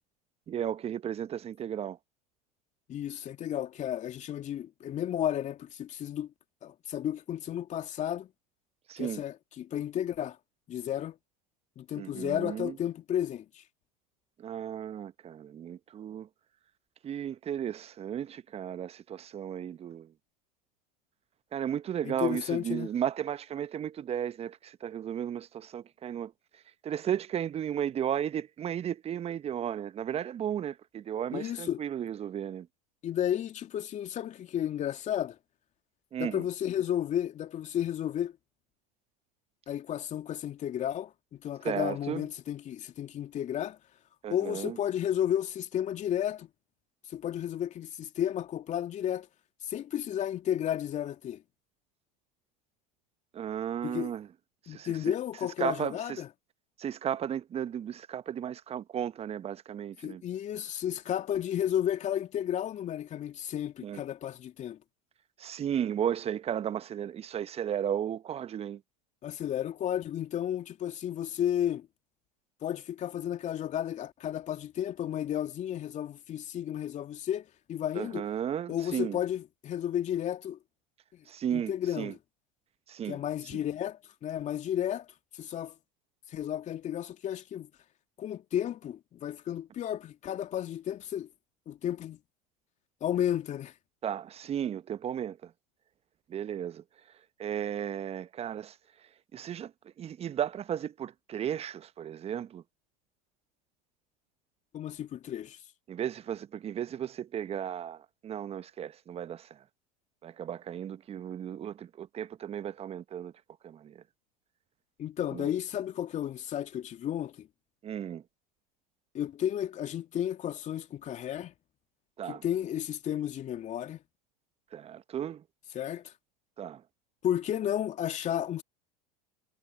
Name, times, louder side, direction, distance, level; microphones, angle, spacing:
voice 1, 0.5-2.0 8.9-9.2 12.0-12.8 14.4-16.3 17.0-20.1 21.5-26.3 26.8-32.7 36.1-36.4 41.6-42.3 44.2-44.8 53.3-54.3 54.6-55.1 55.6-56.2 56.8-60.2 63.8-64.0 65.4-68.8 77.9-79.2 81.3-82.1 82.9-83.2 83.5-83.6 94.0-95.5 96.3-96.8 97.4-98.8 99.3-102.6 105.9-109.6 110.2-113.3 113.6-114.0 115.3-115.5 117.8-118.2 122.2-122.4 124.7-125.4 126.6-126.8, right 9 dB, 30° right, 1.2 m, -34 dB
voice 2, 2.9-6.3 6.6-8.3 9.0-10.4 10.7-11.2 11.8-13.6 22.0-22.9 31.3-31.8 33.0-35.4 36.2-38.3 39.7-43.8 44.3-46.5 47.1-49.3 49.7-51.4 53.8-54.1 54.7-56.3 60.0-64.8 69.2-71.9 72.6-78.2 78.7-80.6 81.1-81.2 81.5-82.2 83.1-85.1 85.4-85.7 86.3-87.7 88.2-91.3 91.7-92.2 93.0-93.7 104.7-105.6 115.0-117.5 119.1-121.5 122.3-124.0 125.7-126.1 127.2-128.6, left 10 dB, 35° left, 2.9 m, -33 dB
hypercardioid pair, 85°, 20 cm